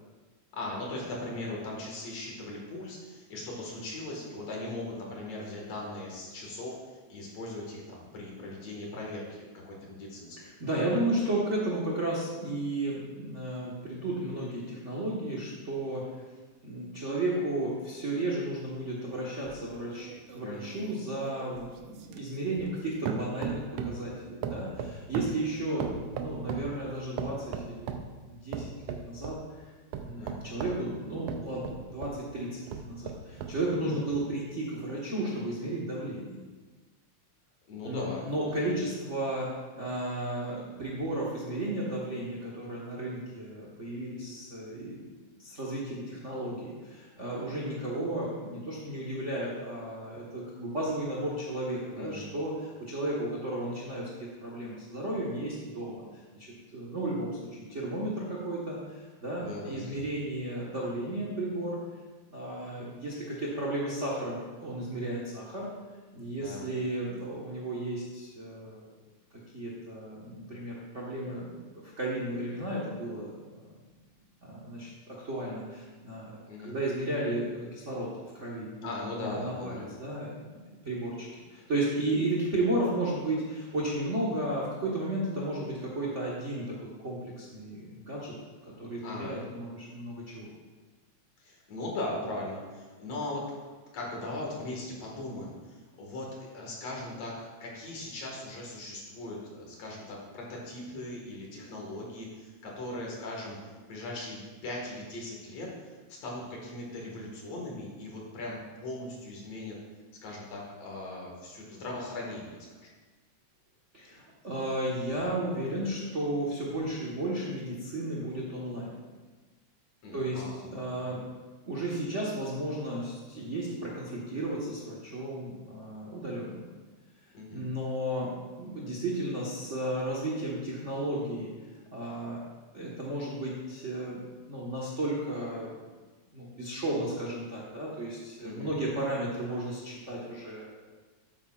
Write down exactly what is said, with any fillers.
А, ну, то есть, например, вот там часы считывали пульс, и что-то случилось, и вот они могут, например, взять данные с часов и использовать их там при проведении проверки какой-то медицинской. Да, я думаю, что к этому как раз и, м, э, придут многие технологии, что, м, человеку всё реже нужно будет обращаться врач врачу за, м, измерением каких-то банальных показателей, да. Если еще, ну, наверное, даже двадцать или десять лет назад, м, человеку, ну ладно, двадцать тридцать лет назад, человеку нужно было прийти к врачу, чтобы измерить давление. Ну М, да. но количество, а, приборов измерения давления, которые на рынке появились с и с развитием технологий, а, уже никого не то что не удивляет, а это как бы базовый набор человека, да. Мгм. Что у человека, у которого начинаются какие-то проблемы со здоровьем, есть дома. Значит, ну, в любом случае, термометр какой-то, да, Да-да. измерение давления, прибор. А, если какие-то проблемы с сахаром, он измеряет сахар. Да. Если, м, у него есть, э, какие-то, например, проблемы в ковидные времена, это было, а, а, значит, актуально, а, Мгм. когда измеряли, э, кислород в крови А, ну на да, на да-да. палец, да, э, приборчики. То есть и и таких приборов может быть очень много, а в какой-то момент это может быть какой-то один такой комплексный гаджет, который Ага. измеряет много ш много чего. Ну да, правильно. Ну, а вот как бы давай вот вместе подумаем. Вот, э, скажем так, какие сейчас уже существуют, э, скажем так, прототипы или технологии, которые, скажем, в ближайшие пять или десять лет станут какими-то революционными и вот прям полностью изменят, скажем так, а, всю т здравоохранение, скажем? А, я уверен, что всё больше и больше медицины будет онлайн. То М, есть, ага. а, уже сейчас возможность есть проконсультироваться с врачом, а, удаленно. Мгм. Но, м, действительно, с развитием технологий, а, это может быть, э, ну, настолько, ну, бесшовно, скажем так, да. То есть, э, Мгм. многие параметры можно считать уже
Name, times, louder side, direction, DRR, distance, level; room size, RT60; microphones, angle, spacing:
voice 1, 0.5-10.5 20.4-20.7 30.1-30.4 33.8-34.0 37.7-38.7 52.0-52.3 59.4-60.0 66.4-66.7 76.5-76.7 78.8-79.9 89.0-89.4 91.4-93.5 93.9-103.6 103.9-109.8 110.2-112.8 120.0-120.7 121.0-121.2 127.3-127.7 138.4-138.7, left 2 dB, 60° left, -2 dB, 2.8 m, -39 dB
voice 2, 10.6-16.2 16.6-27.9 28.2-29.7 30.0-36.4 37.8-39.5 39.7-45.0 45.4-54.1 54.4-56.0 56.3-61.8 62.3-65.7 66.1-68.8 69.5-71.6 72.0-73.7 74.4-78.1 78.3-88.3 88.6-90.5 113.9-118.9 120.1-120.4 120.7-121.2 121.7-126.7 127.5-131.5 131.9-132.4 132.7-135.7 136.3-140.7, right 1 dB, 60° right, -4 dB, 0.7 m, -34 dB
sound 1, 19.4-22.8 23.1-24.1 24.4-26.7 27.2-28.1 28.5-29.4 29.9-32.2 32.7-33.6 34.1-34.2, right 6 dB, 85° right, 1.4 m, -37 dB
12.0 x 8.8 x 2.4 m, 1.3 s
omnidirectional pair, 3.6 m